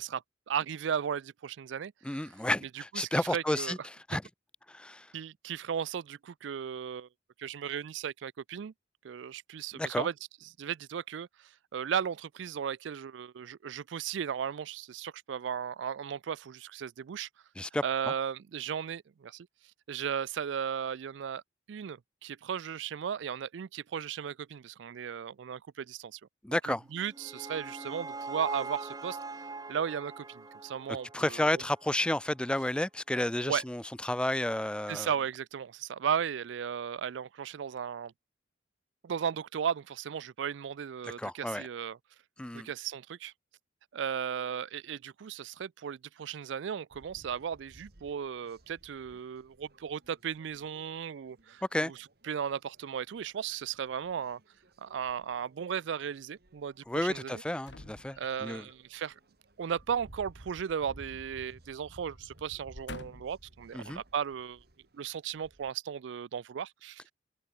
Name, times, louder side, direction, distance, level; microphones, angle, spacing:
voice 1, 0.0-1.9 2.9-3.7 5.1-7.1 7.4-8.7 9.0-10.1 10.6-11.3 11.7-17.3 17.8-19.5 19.9-21.4 21.7-26.2 26.7-29.2 29.7-31.6 33.4-33.6 34.9-38.1 39.0-42.0 42.5-43.3 43.9-51.9 52.3-54.4 54.8-57.4 58.2-59.1 59.6-64.6 64.9-67.1, right 8 dB, 75° right, 0.4 m, -36 dB
voice 2, 2.0-4.2 4.7-5.1 9.7-10.1 17.6-17.8 26.4-26.8 31.1-35.1 41.0-41.7 42.4-42.7 51.7-51.9 56.9-58.6 63.7-64.0, left 1 dB, 5° left, 0.4 m, -31 dB
sound 1, 26.8-32.0, right 3 dB, 20° right, 0.8 m, -42 dB
sound 2, 46.9-65.7, right 1 dB, 55° right, 1.9 m, -58 dB
sound 3, 57.7-58.7 60.3-61.4 61.7-61.9 62.5-63.5 64.1-64.2, left 2 dB, 70° left, 1.6 m, -49 dB
head